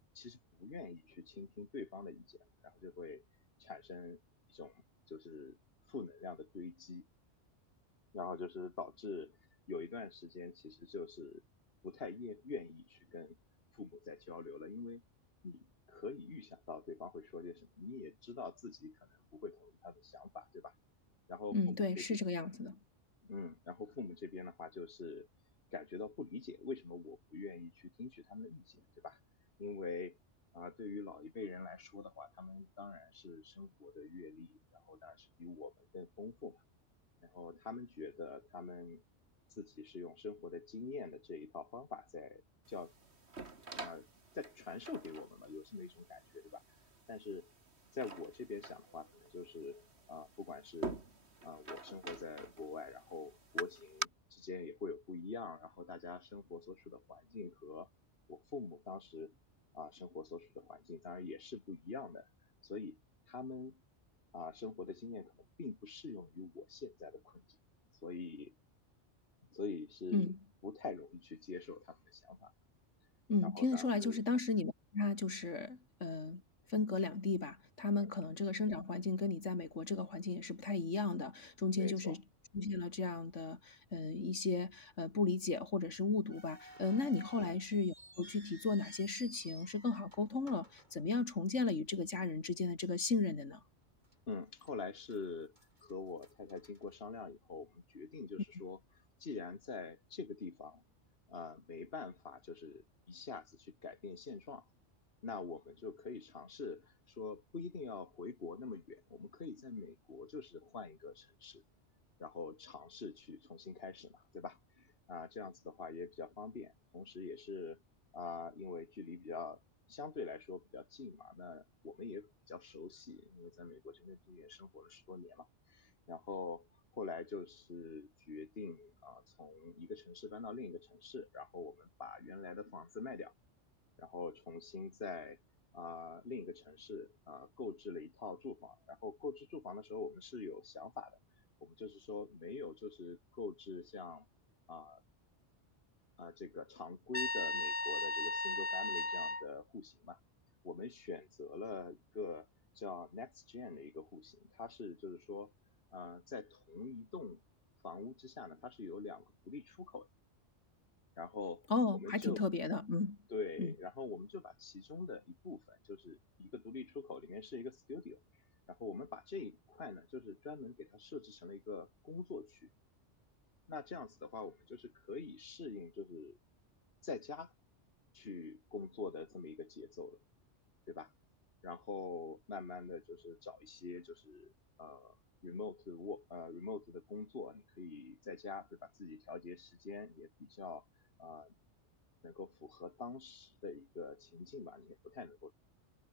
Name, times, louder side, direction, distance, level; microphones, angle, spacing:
voice 1, 0.1-3.2 3.6-4.2 4.5-4.8 5.1-5.6 5.9-7.1 8.1-9.4 9.7-11.4 11.8-13.4 13.7-15.0 15.4-20.7 21.3-22.0 23.3-25.3 25.7-28.8 29.0-29.2 29.6-30.2 30.5-36.6 37.2-39.0 39.5-42.4 42.7-42.9 43.7-44.1 44.3-46.6 47.1-47.5 47.9-51.0 51.4-57.9 58.3-59.3 59.7-62.3 62.6-63.0 63.3-63.8 64.3-67.5 68.0-68.5 69.5-70.3 70.6-72.5 73.4-74.2 78.0-78.1 81.7-82.2 87.4-87.5 94.3-95.6 95.8-100.8 101.3-104.6 105.2-111.6 112.2-117.8 118.1-119.6 119.9-126.7 126.9-133.3 134.0-135.4 135.7-141.2 141.6-144.3 144.7-145.0 146.2-150.2 150.6-152.5 152.8-155.5 155.9-157.4 157.8-160.1 161.2-161.7 162.0-162.4 163.3-168.2 168.7-172.7 173.7-176.4 177.0-177.5 178.1-180.2 180.9-181.1 181.6-184.5 184.8-185.2 185.4-190.8 191.2-191.5 192.2-195.5, left 4 dB, 55° left, 2.3 m, -46 dB
voice 2, 21.5-22.8 70.1-70.4 73.3-76.4 76.7-82.2 82.5-93.6 161.7-163.2 163.6-163.7, left 4 dB, 85° left, 3.0 m, -35 dB
sound 1, 42.7-54.1, right 3 dB, 65° right, 3.1 m, -48 dB
sound 2, 86.3-91.6 91.9-92.0 92.7-93.0 93.4-93.5 94.1-94.7 95.1-97.5, right 1 dB, 40° right, 7.5 m, -56 dB
Trumpet, 147.1-149.5, left 2 dB, 15° left, 0.6 m, -36 dB
omnidirectional pair, 1.2 m